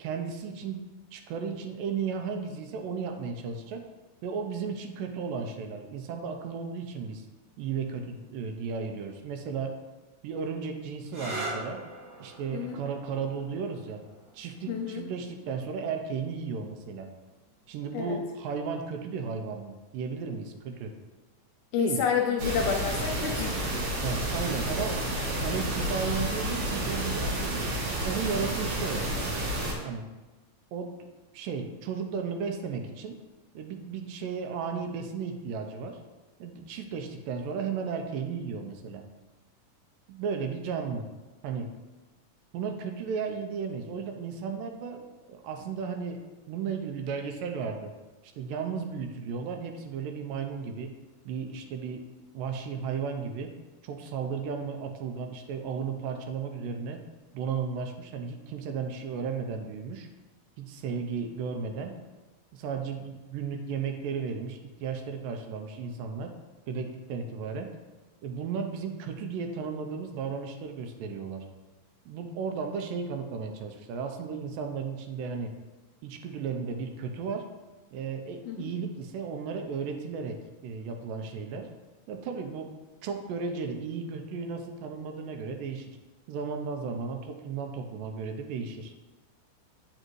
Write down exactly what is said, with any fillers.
kendisi için, çıkarı için en iyi hangisi ise onu yapmaya çalışacak. Ve o bizim için kötü olan şeyler. İnsan da akıllı olduğu için biz iyi ve kötü diye ayırıyoruz. Mesela bir örümcek cinsi var mesela. İşte kara, karadul diyoruz ya. Çiftlik, çiftleştikten sonra erkeğini yiyor mesela. Şimdi bu evet. hayvan kötü bir hayvan mı? Diyebilir miyiz? Kötü. İnsani duyguyla bakarsak kötü. Evet, aynen ama hani onu yaratıyor. Hani, o şey çocuklarını beslemek için bir, bir şeye ani besine ihtiyacı var. Çiftleştikten sonra hemen erkeğini yiyor mesela. Böyle bir canlı. Hani buna kötü veya iyi diyemeyiz. O yüzden insanlar da aslında hani bununla ilgili bir belgesel vardı. İşte yalnız büyütülüyorlar. Hepsi böyle bir maymun gibi, bir işte bir vahşi hayvan gibi çok saldırgan ve atılgan, işte avını parçalamak üzerine donanımlaşmış. Hani hiç kimseden bir şey öğrenmeden büyümüş. Hiç sevgi görmeden. Sadece günlük yemekleri verilmiş, ihtiyaçları karşılanmış insanlar bebeklikten itibaren. Bunlar bizim kötü diye tanımladığımız davranışları gösteriyorlar. Bu, oradan da şeyi kanıtlamaya çalışmışlar. Aslında insanların içinde hani içgüdülerinde bir kötü var. E, iyilik ise onlara öğretilerek e, yapılan şeyler. Ya, tabii bu çok göreceli. İyi kötüyü nasıl tanımladığına göre değişir. Zamandan zamana, toplumdan topluma göre de değişir.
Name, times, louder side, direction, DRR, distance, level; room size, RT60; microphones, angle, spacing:
voice 1, 0.0-3.8 4.2-7.3 7.6-9.8 10.2-11.8 12.2-14.0 14.3-17.1 17.7-20.9 21.8-22.0 24.0-27.7 28.0-29.1 29.8-30.1 30.7-31.1 31.3-33.2 33.5-36.0 36.4-39.0 40.1-41.1 41.4-41.7 42.5-46.2 46.5-47.9 48.2-50.9 51.3-52.0 52.3-53.5 53.8-57.0 57.3-60.1 60.6-62.0 62.5-66.3 66.7-67.7 68.2-71.5 72.1-75.5 76.0-77.5 77.9-81.7 82.1-82.7 83.0-85.9 86.3-88.9, right 5 dB, 85° right, 5 dB, 2.4 m, -34 dB
sound 1, 11.0-18.5 19.5-20.0 23.5-23.9, right 2 dB, 45° right, 1.5 m, -43 dB
voice 2, 14.7-15.0 17.9-18.2 21.7-23.6 78.5-78.7, left 7 dB, 75° left, 2 dB, 2.0 m, -29 dB
sound 2, 22.4-29.7, right 1 dB, 70° right, 2.8 m, -30 dB
9.1 x 5.3 x 3.1 m, 1.2 s
omnidirectional pair, 4.0 m